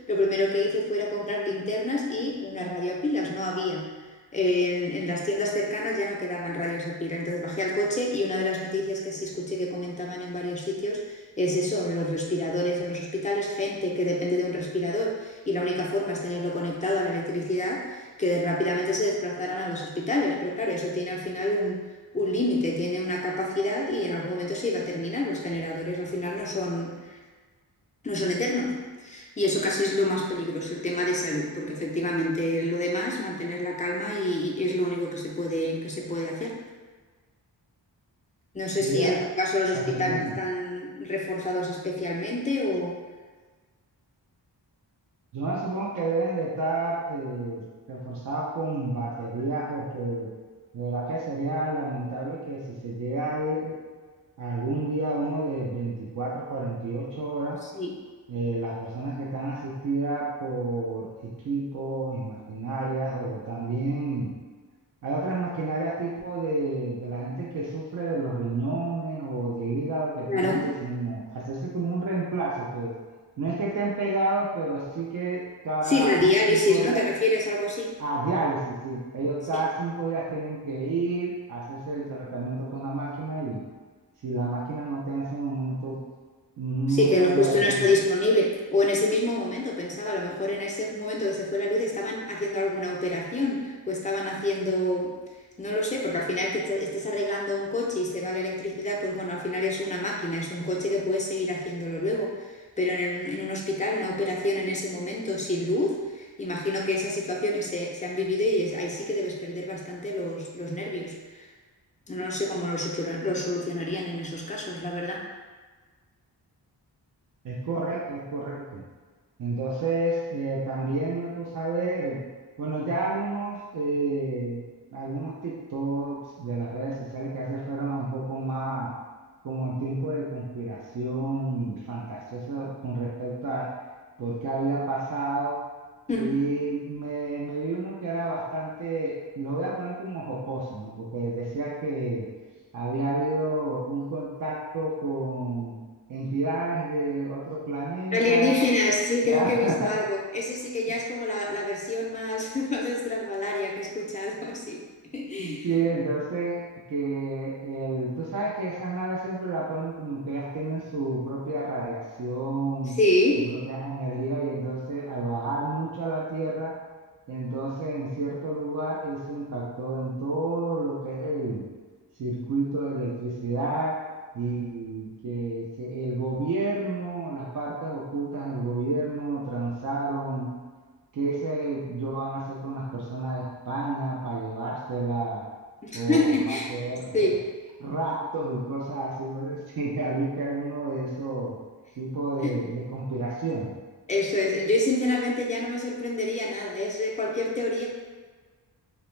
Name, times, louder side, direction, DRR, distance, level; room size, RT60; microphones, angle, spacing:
voice 1, 0.1-3.9 4.3-21.8 22.1-27.2 28.0-36.5 38.5-43.0 57.7-57.9 70.3-70.7 75.9-77.9 86.9-95.1 95.6-111.4 112.1-115.2 136.1-136.4 148.1-154.8 155.1-155.7 163.0-163.5 185.8-186.7 187.1-187.4 192.4-192.5 194.1-197.9, left 1 dB, 15° left, -1 dB, 0.4 m, -27 dB
voice 2, 38.8-39.2 39.7-40.4 45.3-50.3 50.7-53.8 54.4-57.6 58.3-64.3 65.0-72.9 73.4-76.2 76.5-77.0 78.0-83.6 84.2-86.0 86.6-87.8 117.4-118.8 119.4-122.2 122.6-124.6 124.9-128.9 129.4-133.7 134.2-135.6 136.1-142.3 142.7-145.8 146.1-148.5 149.2-150.0 155.4-156.6 156.9-163.0 163.5-166.7 167.3-171.6 172.2-174.0 174.3-180.5 181.1-185.4 185.9-187.1 187.8-191.6 192.0-193.7, right 2 dB, 45° right, -4 dB, 0.4 m, -30 dB
2.4 x 2.1 x 3.0 m, 1.4 s
wide cardioid pair, 60°, 45 cm